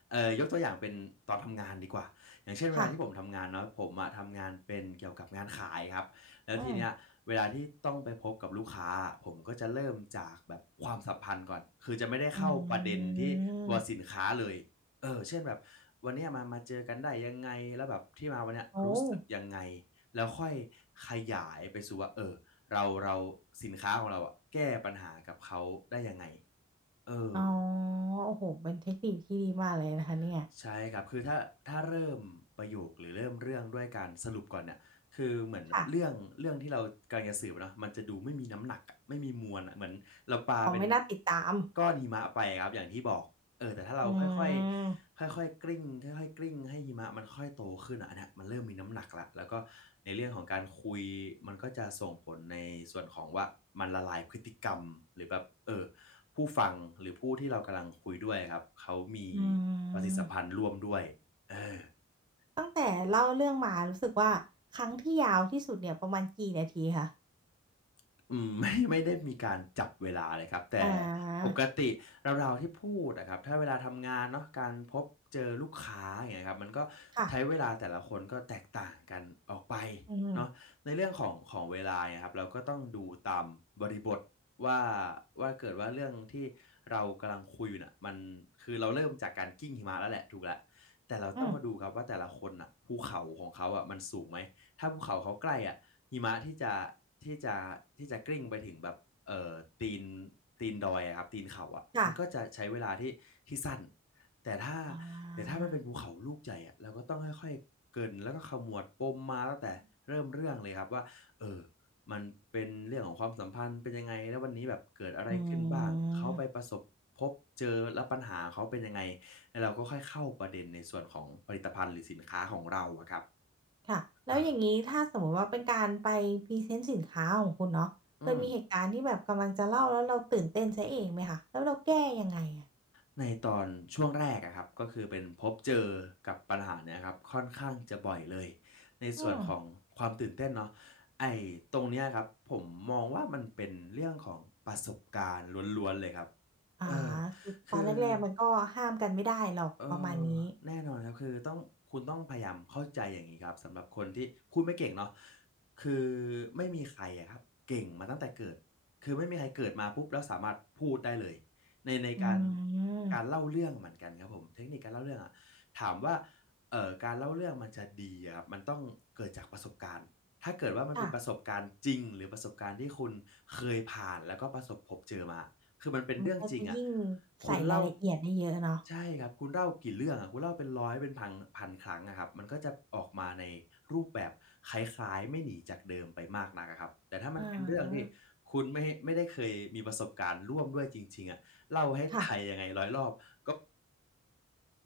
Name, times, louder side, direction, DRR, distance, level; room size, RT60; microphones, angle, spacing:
voice 1, 0.1-6.9 7.3-13.4 13.7-14.6 15.0-19.0 19.3-19.8 20.1-22.4 22.7-26.4 27.1-27.6 30.6-34.7 35.1-38.8 39.1-40.9 41.8-43.3 43.6-44.8 45.2-53.5 53.7-59.6 59.9-61.1 61.5-61.9 68.3-71.1 71.4-75.1 75.3-80.0 80.3-84.2 84.6-86.5 86.9-95.7 96.1-96.9 97.2-98.9 99.3-100.3 100.6-101.8 102.0-103.9 104.4-107.6 107.9-109.8 110.1-111.7 112.1-116.8 117.2-117.3 117.6-123.2 124.3-124.5 128.2-128.5 133.2-146.3 146.8-148.2 149.8-151.6 151.9-155.4 155.8-157.4 157.7-158.5 159.0-161.4 161.8-162.5 163.1-166.2 166.7-170.1 170.4-175.5 175.8-176.8 177.4-177.9 178.9-183.6 183.9-188.1 188.5-193.5, left 3 dB, 75° left, 7 dB, 0.7 m, -37 dB
voice 2, 12.4-13.8 18.7-19.2 27.3-30.5 35.7-35.9 40.7-41.7 44.0-44.9 59.3-60.3 62.6-64.4 64.7-67.1 70.8-71.5 77.2-77.3 80.1-80.4 91.4-91.6 101.9-102.1 104.9-105.7 115.3-116.4 123.9-124.0 124.3-127.9 128.3-132.6 139.2-139.5 146.8-147.3 147.7-150.5 162.2-163.2 171.0-171.1 176.2-176.3 176.6-178.8 187.4-188.1 192.1-192.3, right 2 dB, 20° right, 7 dB, 0.4 m, -32 dB
4.6 x 2.6 x 3.5 m, 0.26 s
head